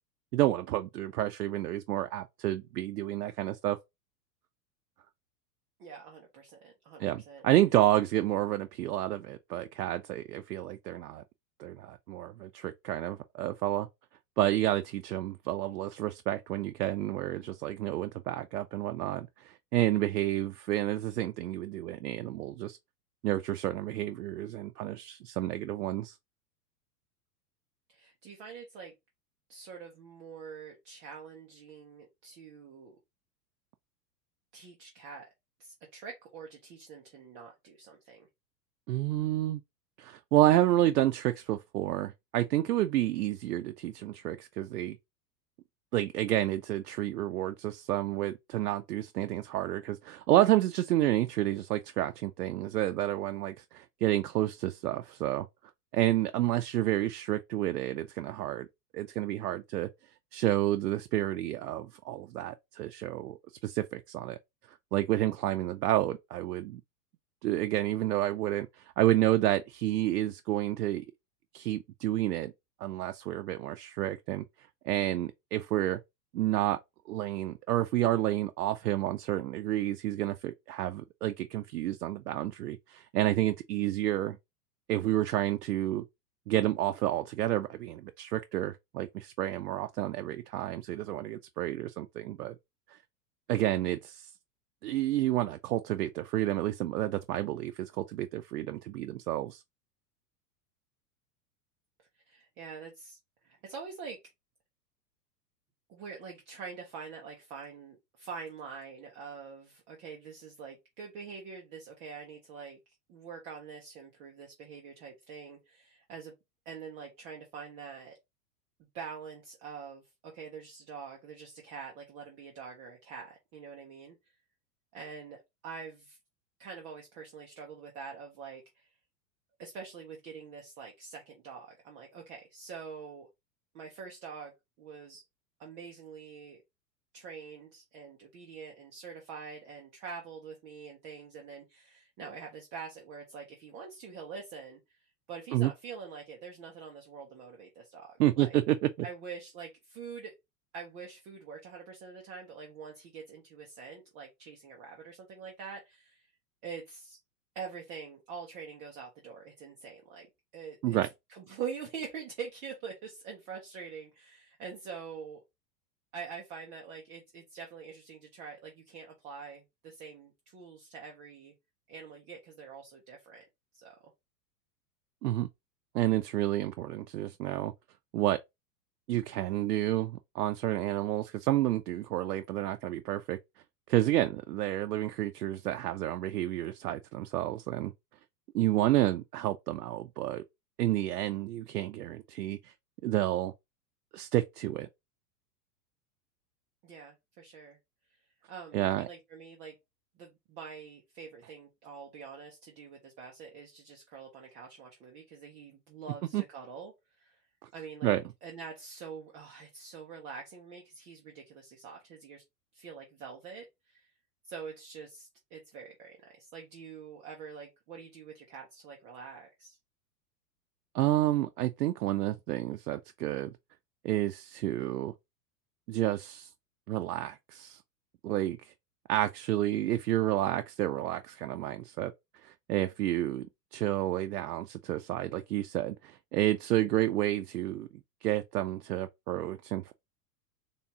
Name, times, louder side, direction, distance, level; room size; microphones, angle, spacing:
voice 1, 0.3-3.8 7.0-11.2 11.6-13.9 14.4-22.8 23.2-26.2 38.9-39.6 40.0-45.0 45.9-55.5 55.9-58.7 58.9-59.9 60.3-64.4 64.9-66.8 67.4-71.0 71.5-72.5 72.8-74.4 74.9-76.0 76.3-76.8 77.1-84.4 84.9-86.0 86.5-92.6 92.9-93.0 93.5-94.3 94.8-99.6 145.5-145.7 148.2-148.9 160.8-161.1 175.2-175.5 175.9-177.7 178.1-178.4 179.1-183.4 183.9-187.9 188.5-190.4 190.8-192.7 193.0-193.5 194.1-194.9 198.7-199.1 206.3-206.4 208.0-208.2 220.9-223.5 224.0-225.1 225.9-226.5 226.9-227.8 228.2-228.7 229.1-232.1 232.4-233.5 233.7-237.9 238.2-239.9, right 14 dB, 75° right, 0.5 m, -30 dB
voice 2, 5.8-7.4 27.9-28.9 29.5-33.0 34.5-35.3 35.6-38.3 102.3-103.2 103.4-104.2 105.9-112.8 113.1-116.3 116.7-118.2 118.9-124.2 124.9-126.2 126.6-128.9 129.6-133.3 133.7-135.2 135.6-136.6 137.1-148.6 149.0-150.3 150.7-156.3 156.6-157.2 157.6-160.3 160.5-161.0 161.3-165.4 166.1-171.5 171.9-173.4 173.7-174.0 196.8-197.8 198.5-199.8 200.2-207.4 207.7-208.1 208.4-212.4 212.7-214.1 214.4-219.8, right 6 dB, 15° right, 0.3 m, -45 dB
3.4 x 2.8 x 2.7 m
hypercardioid pair, 100°, 49 cm